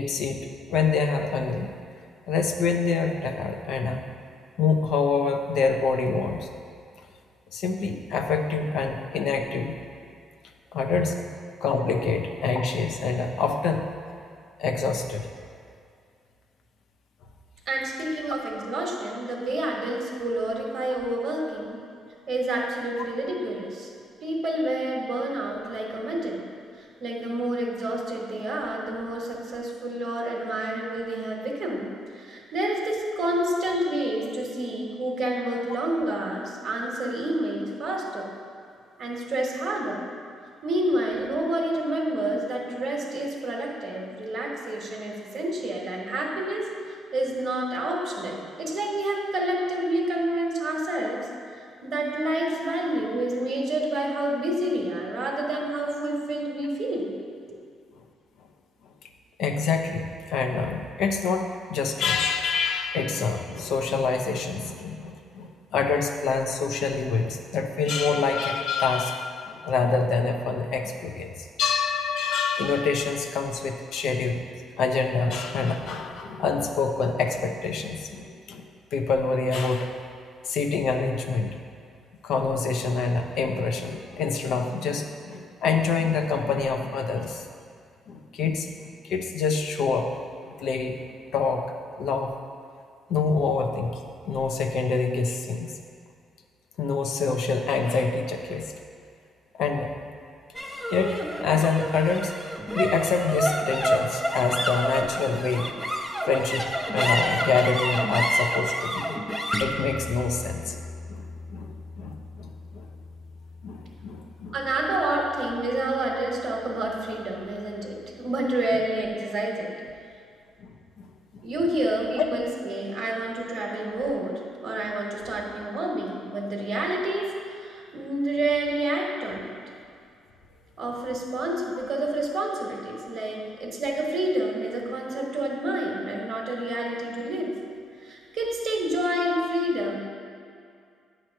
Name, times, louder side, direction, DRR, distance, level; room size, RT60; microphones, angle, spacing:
voice 1, 0.0-1.7 2.3-4.0 4.6-6.5 7.5-9.8 10.7-11.2 11.6-13.9 14.6-15.3 59.4-74.4 74.8-78.6 78.9-80.0 80.5-81.6 82.2-87.5 88.1-91.1 91.3-92.3 93.1-93.9 94.2-95.7 96.8-98.7 99.5-99.9 100.9-102.4 102.7-105.7 106.2-109.2 109.6-110.8 111.1-111.2 111.5-112.9 113.6-114.5 120.6-121.1 122.2-122.3, left 4 dB, 80° left, 4 dB, 0.6 m, -26 dB
voice 2, 17.7-21.8 22.3-23.9 24.2-26.5 26.8-31.9 32.1-38.3 39.0-40.0 40.6-57.1 114.5-119.7 121.4-129.5 130.8-137.5 138.0-140.0, right 1 dB, 55° right, -1 dB, 1.1 m, -29 dB
sound 1, 100.5-117.1, equal, 5° left, 0.6 m, -30 dB
8.8 x 3.0 x 6.1 m, 2.3 s
cardioid pair, 90°, 0 cm